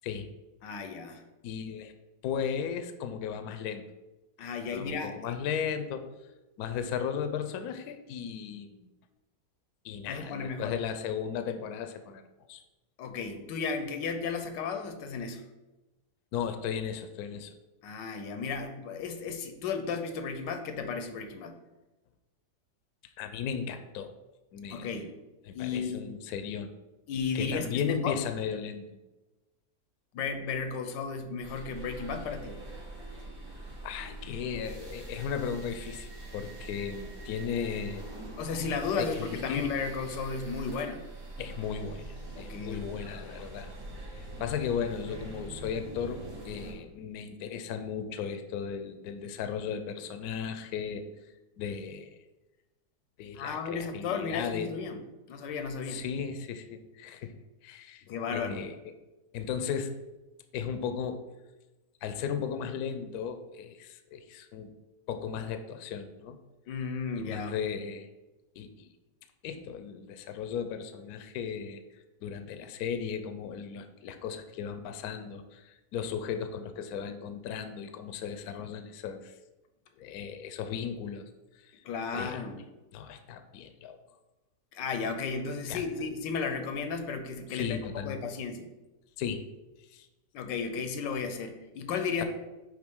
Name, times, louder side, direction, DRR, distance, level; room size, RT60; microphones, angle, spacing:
voice 1, 0.6-1.2 4.4-5.1 10.1-10.7 13.0-15.4 17.8-21.6 24.7-25.1 25.5-26.1 27.1-28.2 30.1-32.6 38.4-41.0 42.3-42.9 43.1-43.3 53.3-55.0 55.3-56.0 58.1-58.6 66.7-67.5 81.8-82.6 84.7-88.7 90.3-92.2, left 5 dB, 85° left, 7 dB, 1.4 m, -34 dB
voice 2, 1.4-1.9 2.2-3.8 4.6-6.1 6.6-8.9 9.8-12.2 12.5-12.6 16.3-17.5 23.2-24.1 24.5-25.0 25.5-26.7 27.3-29.0 33.8-38.1 39.0-39.7 41.4-43.7 44.1-51.0 51.6-52.2 53.2-54.7 55.9-57.3 57.6-58.0 58.3-58.8 59.3-59.9 60.5-61.2 62.0-64.7 65.1-66.4 67.2-68.1 68.6-68.9 69.4-71.8 72.2-79.3 80.0-81.2 81.6-81.8 82.1-82.4 82.9-84.0 85.7-85.8 87.5-88.2 89.2-89.4 89.9-90.1, left 7 dB, 70° left, 8 dB, 1.0 m, -36 dB
sound 1, 31.4-46.7, right 2 dB, 90° right, 3.1 m, -43 dB
9.6 x 3.6 x 3.7 m, 1.1 s
omnidirectional pair, 1.9 m